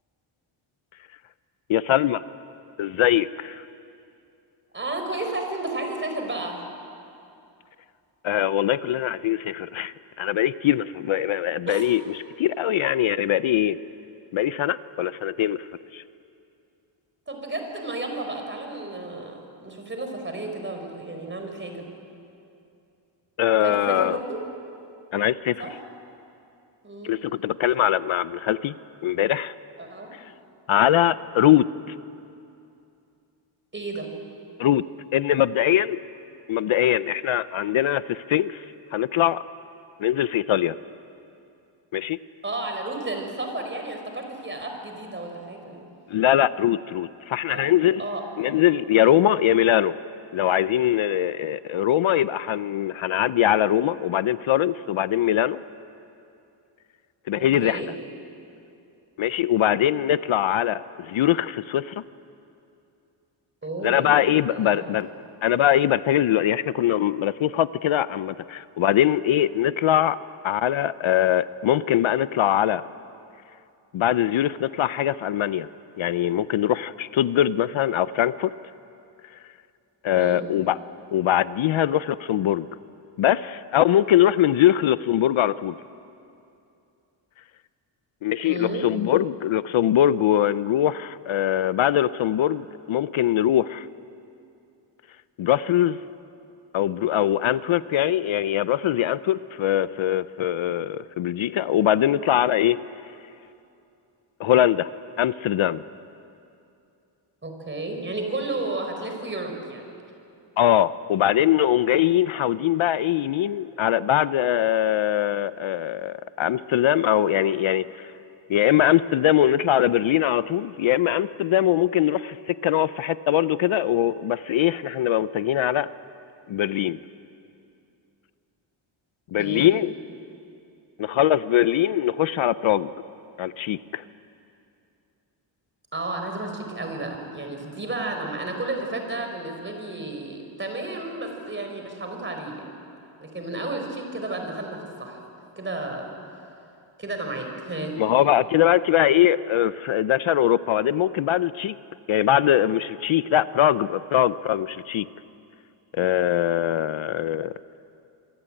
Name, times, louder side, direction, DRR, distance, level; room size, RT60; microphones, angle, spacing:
voice 1, 1.7-2.2 2.8-3.6 8.2-13.8 14.3-15.6 15.9-16.0 23.4-24.2 25.1-25.6 27.0-28.7 29.0-29.5 30.7-31.7 34.6-34.8 35.1-36.0 36.5-38.6 38.9-39.4 40.0-40.7 41.9-42.2 46.1-48.0 48.4-50.0 50.3-55.6 57.3-57.9 59.2-62.0 63.8-65.1 65.4-70.2 70.4-72.8 73.9-75.7 76.0-78.5 80.0-80.8 81.1-82.7 83.2-85.8 88.2-93.9 95.4-96.0 96.7-102.8 104.4-104.9 105.2-105.8 110.6-118.1 118.5-125.9 126.5-127.0 129.3-129.9 131.0-132.9 133.4-134.0 148.0-151.7 152.1-155.1 156.0-157.5, left 12 dB, 75° left, 16 dB, 0.7 m, -22 dB
voice 2, 4.7-6.6 11.7-11.9 17.3-21.8 23.5-24.4 25.6-25.7 26.8-27.1 29.8-30.1 33.7-34.1 42.4-45.8 47.5-47.7 48.0-48.2 57.4-57.9 63.6-64.2 64.5-64.9 80.1-80.5 88.4-88.9 107.4-109.9 129.4-129.7 135.9-142.7 143.2-145.2 145.6-146.1 147.0-148.0, right 2 dB, 25° right, 4 dB, 4.9 m, -32 dB
26.0 x 24.0 x 8.9 m, 2.6 s
wide cardioid pair, 120°, 48 cm